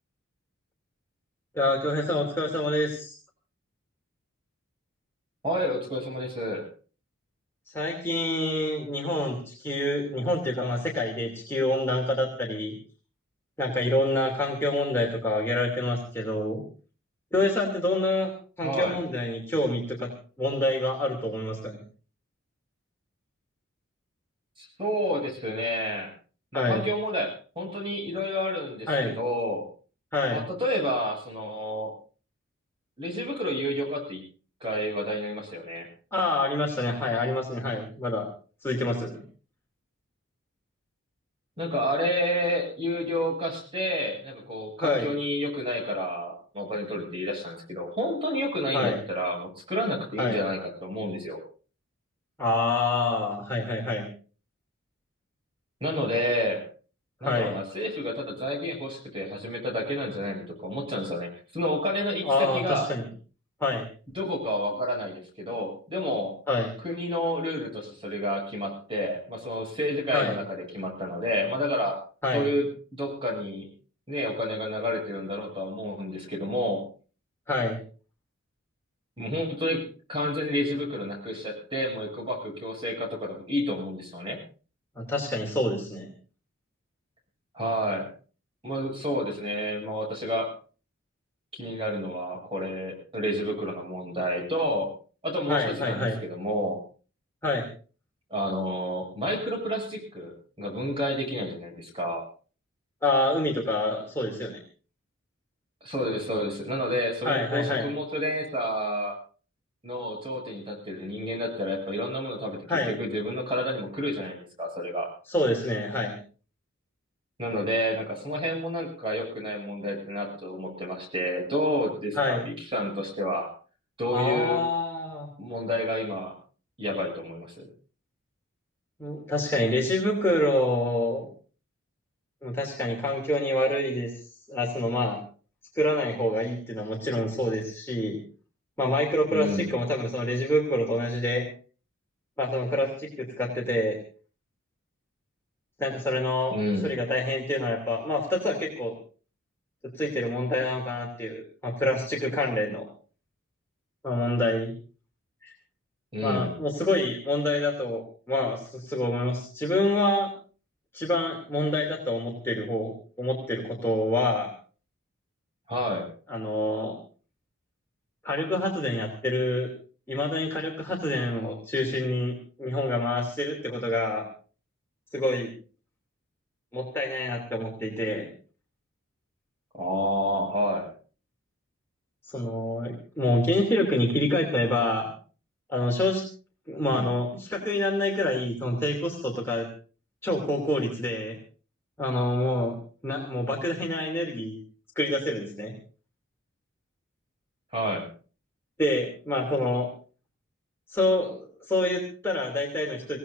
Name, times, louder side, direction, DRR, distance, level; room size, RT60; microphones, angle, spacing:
voice 1, 1.5-3.1 7.7-12.8 13.6-16.6 17.3-18.3 18.6-20.1 20.4-21.8 26.5-26.8 28.9-29.1 30.1-30.5 36.1-38.3 38.6-39.2 44.8-45.1 48.7-49.0 50.2-50.4 52.4-54.1 57.2-57.5 62.2-63.1 63.6-63.9 66.5-66.7 70.1-70.4 72.2-72.5 77.5-77.8 85.0-86.1 95.5-96.2 97.4-97.7 103.0-104.6 107.2-107.9 112.7-113.0 115.3-116.2 122.2-122.5 124.1-125.3 129.0-131.3 132.4-134.1 134.5-135.2 135.7-138.2 138.8-141.4 142.4-144.0 145.8-146.6 146.8-148.9 150.0-152.9 154.0-154.7 155.4-155.5 156.2-160.3 160.9-162.9 163.2-164.5 166.3-167.0 168.2-169.7 170.1-174.2 175.1-175.5 176.7-178.3 182.2-185.1 185.7-186.2 186.7-189.7 190.2-191.3 192.0-192.7 193.0-194.6 194.9-195.7 198.8-199.9 200.9-203.2, left 1 dB, 10° left, -2 dB, 3.0 m, -27 dB
voice 2, 5.4-6.6 18.6-19.0 24.6-26.1 26.5-29.6 30.3-31.9 33.0-34.2 34.6-35.9 41.6-51.4 55.8-56.6 57.2-62.9 64.1-66.4 66.8-72.0 72.3-73.7 74.1-76.8 79.2-84.4 87.5-88.1 88.6-90.5 91.5-94.9 95.2-96.8 98.3-102.2 105.8-109.2 109.8-115.1 117.4-123.5 124.0-124.6 125.4-126.3 126.8-127.7 139.3-139.7 146.5-146.9 156.1-156.5 165.7-166.1 179.7-180.9 186.9-187.1 197.7-198.1, equal, 25° right, 1 dB, 7.3 m, -30 dB
26.0 x 17.5 x 2.7 m, 0.38 s
head